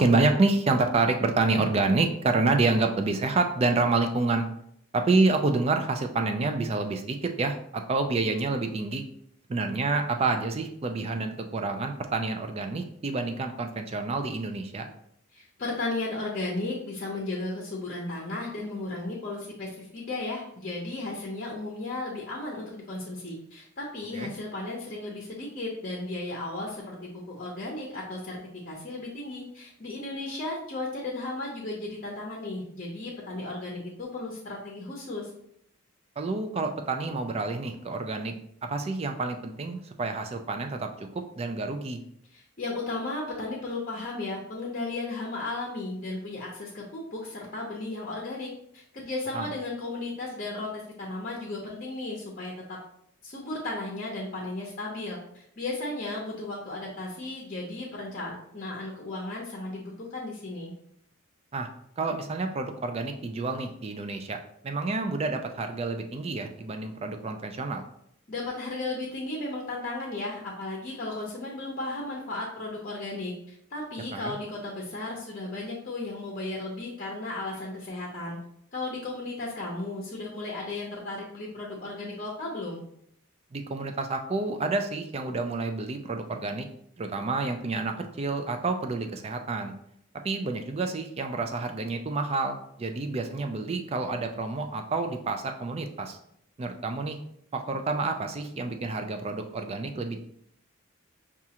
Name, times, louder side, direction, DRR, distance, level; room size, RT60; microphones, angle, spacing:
voice 1, 0.0-4.5 4.9-9.0 9.5-14.9 24.1-24.3 36.2-38.3 38.6-42.0 49.3-49.5 61.5-61.7 62.0-64.4 64.6-67.8 74.1-74.3 83.5-86.7 87.0-89.7 90.2-96.2 96.6-97.2 97.5-100.2, right 3 dB, 30° right, 6 dB, 0.3 m, -28 dB
voice 2, 15.3-28.4 28.7-35.3 42.3-48.5 48.7-52.8 53.2-60.7 68.3-78.4 78.7-82.8, left 2 dB, 40° left, -2 dB, 0.7 m, -35 dB
5.9 x 2.4 x 2.8 m, 0.72 s
head